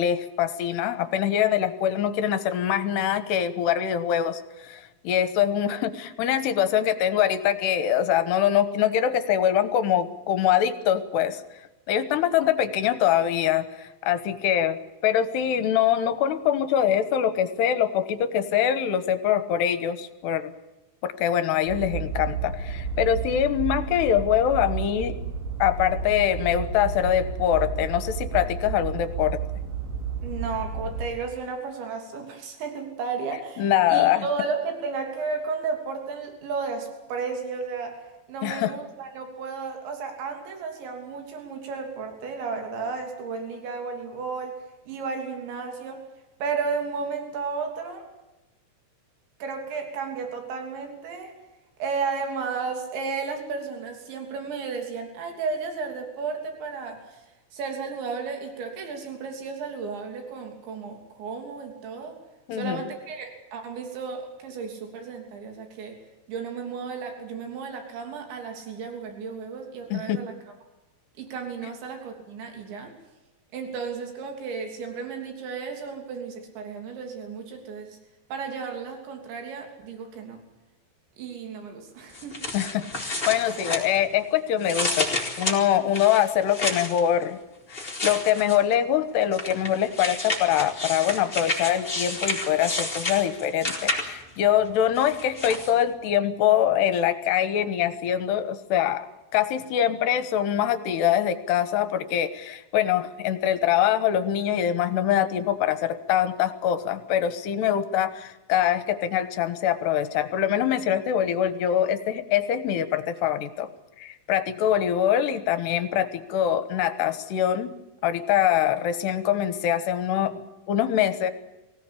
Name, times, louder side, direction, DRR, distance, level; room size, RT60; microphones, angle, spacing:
voice 1, 0.0-11.4 11.9-14.8 15.0-20.5 21.0-25.1 25.6-29.4 33.6-34.2 38.4-38.7 62.5-62.8 69.9-70.2 82.5-85.1 85.4-87.4 87.7-113.7 114.0-117.7 118.0-120.3 120.7-121.3, left 10 dB, 75° left, 11 dB, 3.3 m, -24 dB
sound 1, 21.7-31.1, right 5 dB, 50° right, 5.1 m, -31 dB
voice 2, 30.2-38.0 38.3-46.0 46.4-48.1 49.4-51.3 51.8-57.2 57.5-62.2 62.5-65.9 66.3-70.3 71.2-72.9 73.5-78.0 78.3-80.4 81.2-82.4, right 5 dB, 90° right, 4 dB, 5.5 m, -33 dB
sound 2, 82.1-84.2 84.6-87.0 87.7-88.7 89.3-94.3 95.0-95.7, left 2 dB, 15° left, 4.1 m, -30 dB
24.0 x 17.0 x 8.5 m, 1.0 s
omnidirectional pair, 5.0 m